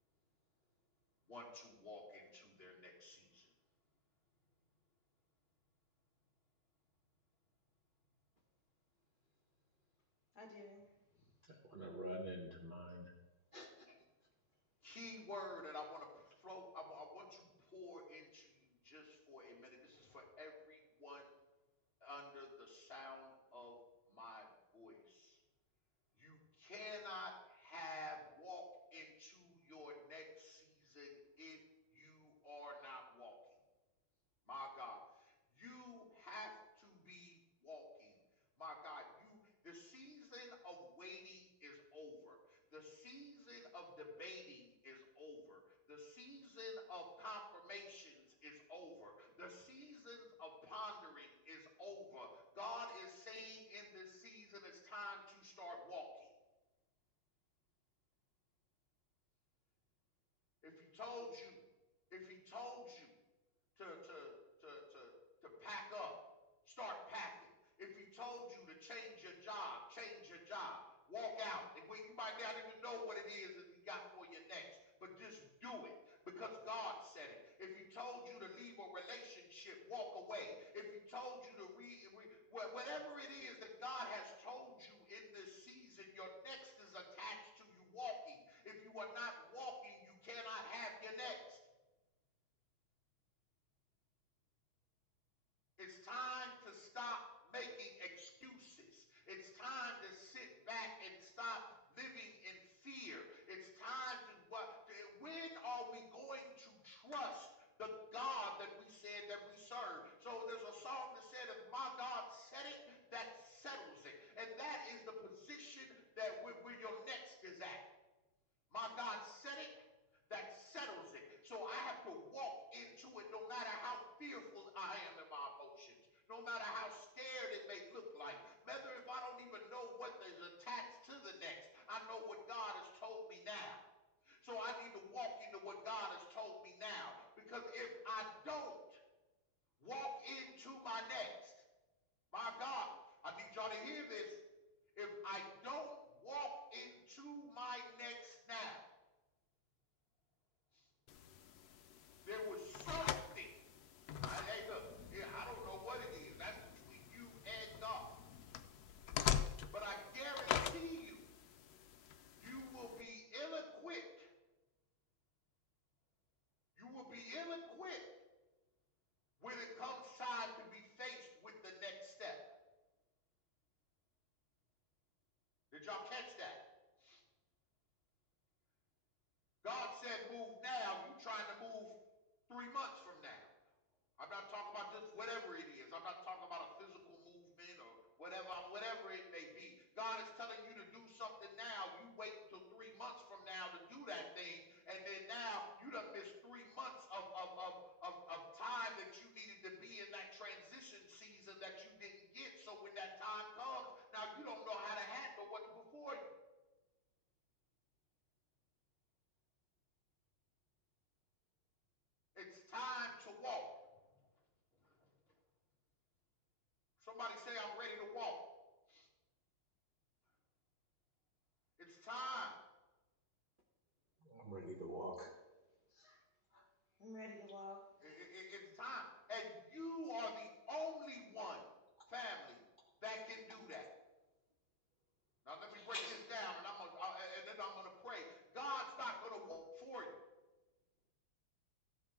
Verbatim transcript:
want to walk into their next season. I didn't. I want to run into mine. Key word that I want to flow, I, I want to pour into you just for a minute. This is for everyone under the sound of my voice. You cannot have walk into your next season if you are not walking. My God, you have to be walking. My God, you, the season of waiting is over. The season of debating is over. The season of confirmations is over. The seasons of pondering is over. God is saying in this season it's time to start walking. If he told you, if he told you to, to, to, to, to pack up, start packing. If he told you to change your job, change your job, walk out. And when you might not even know what it is that he got for you next, but just do it because God said it. If he told you to leave a relationship, walk away. If he told you to read, re, whatever it is that God has told you in this season, your next is attached to you walking. If you are not walking, you cannot have your next. It's time to stop making excuses. It's time to sit back and stop living in fear. It's time to, what, when are we going to trust the God that we said that we serve? So there's a song that said, if my God said it, that settles it. And that is the position that where, where your next is at. My God said it, that settles it. So I have to walk into it no matter how fearful I am in my emotions, no matter how scared it may look like, whether if I don't even know what is attached to the next, I know what God has told me now. So I need to walk into what God has told me now, because if I don't walk into my next, my God, I need y'all to hear this. If I don't walk into my next now, there was something. Hey, look, yeah, I don't know what it is. That's between you and God. But I guarantee you, you will be ill-equipped. You will be ill-equipped when it comes time to be faced with the next step. Did y'all catch that? God said move now. You trying to move three months from now. I'm not talking about just whatever it is. I'm not talking about a physical movement or whatever, whatever it may be. God is telling you to do something now. You wait until three months from now to do that thing, and then now you done missed three months of, of, of, of, of time that you needed to be in that transition season that you didn't get. So when that time comes, now you don't know how to handle what's before you. It's time to walk. Somebody say, I'm ready to walk. It's time. I'm ready to walk. I'm ready to walk. It, it, it's time. And you are the only one, family, that can do that. Now let me break this down, and, I'm gonna, I, and then I'm going to pray. God's not going to walk for you.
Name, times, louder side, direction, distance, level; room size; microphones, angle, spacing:
voice 1, 1.3-3.5 14.8-17.5 17.7-21.3 22.0-23.8 24.1-24.5 24.7-25.4 26.2-28.6 28.9-31.6 31.9-33.3 34.5-36.5 36.8-37.4 37.6-38.1 38.6-39.4 39.6-45.6 45.9-56.3 60.6-61.6 62.1-63.1 63.8-64.3 64.6-65.1 65.4-66.1 66.8-67.5 67.8-70.8 71.1-74.6 75.0-91.6 95.8-97.2 97.5-101.6 101.9-117.8 118.7-119.8 120.3-125.9 126.3-133.8 134.3-139.0 139.8-141.5 142.3-142.9 143.2-144.4 145.0-145.9 146.2-148.8 152.3-153.1 153.3-153.5 154.2-154.8 155.1-158.0 159.7-161.2 162.4-164.3 166.8-168.0 169.4-172.4 175.7-176.6 177.0-177.2 179.6-181.9 182.5-183.5 184.2-206.2 212.4-213.6 217.0-218.3 218.9-219.1 221.8-222.5 228.0-229.0 229.3-231.6 232.1-232.6 233.0-233.9 235.5-240.1, left 2 dB, 30° left, 2.4 m, -49 dB
voice 2, 10.3-11.2 225.9-226.2 227.0-228.3, left 2 dB, 50° left, 2.3 m, -54 dB
voice 3, 11.5-13.1 13.5-13.9 224.2-225.3 235.7-236.2, equal, 30° right, 1.2 m, -47 dB
sound 1, 151.1-163.0, left 10 dB, 75° left, 0.9 m, -44 dB
13.5 x 8.3 x 3.6 m
omnidirectional pair, 2.2 m